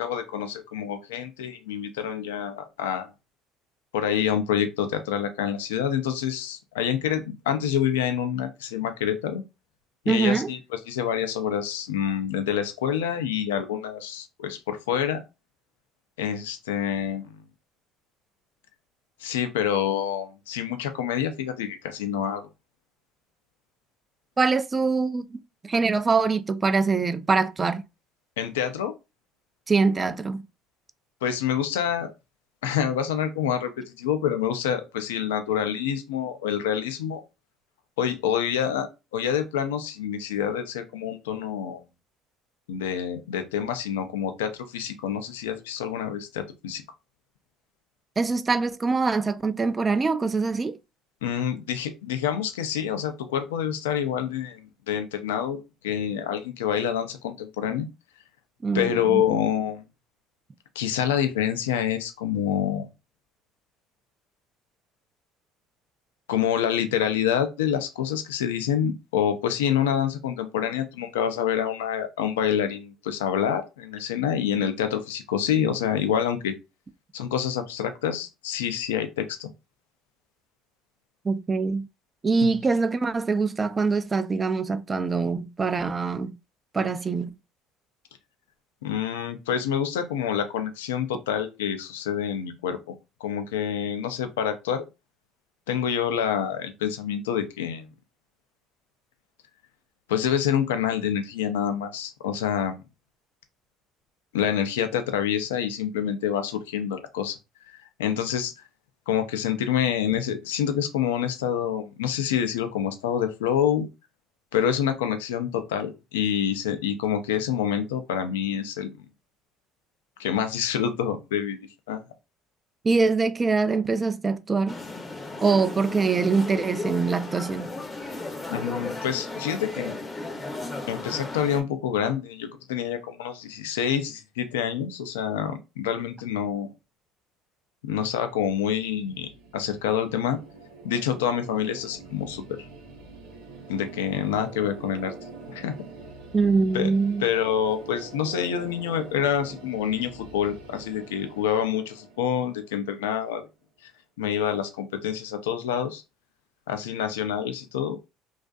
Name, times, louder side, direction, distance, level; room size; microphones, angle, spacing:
voice 1, 0.0-3.1 3.9-9.4 10.1-15.2 16.2-17.2 19.2-22.5 28.4-28.9 31.2-32.1 32.6-33.7 34.0-37.2 38.0-41.8 42.7-46.8 51.2-57.9 58.7-59.8 60.8-62.9 66.3-76.5 77.1-79.5 82.4-82.5 88.8-92.9 93.2-94.9 95.7-97.9 100.1-102.8 104.3-107.4 107.7-108.5 109.1-113.9 114.5-119.1 120.2-122.0 128.5-129.9 130.9-136.7 137.8-140.4 140.8-142.7 143.7-145.1 145.5-145.7 146.7-146.9 147.2-153.4 153.8-153.9 154.2-156.0 156.7-158.0, left 9 dB, 90° left, 0.3 m, -27 dB
voice 2, 10.1-10.5 24.4-25.4 25.6-27.8 29.7-30.5 48.2-50.8 58.6-59.2 81.2-81.9 82.2-86.3 86.7-87.3 122.8-124.8 125.4-127.7 146.3-147.2, right 4 dB, 25° right, 0.3 m, -24 dB
sound 1, 124.7-131.6, left 2 dB, 25° left, 0.6 m, -35 dB
sound 2, 138.3-153.2, right 3 dB, 90° right, 0.7 m, -45 dB
2.4 x 2.3 x 2.3 m
hypercardioid pair, 70°, 0 cm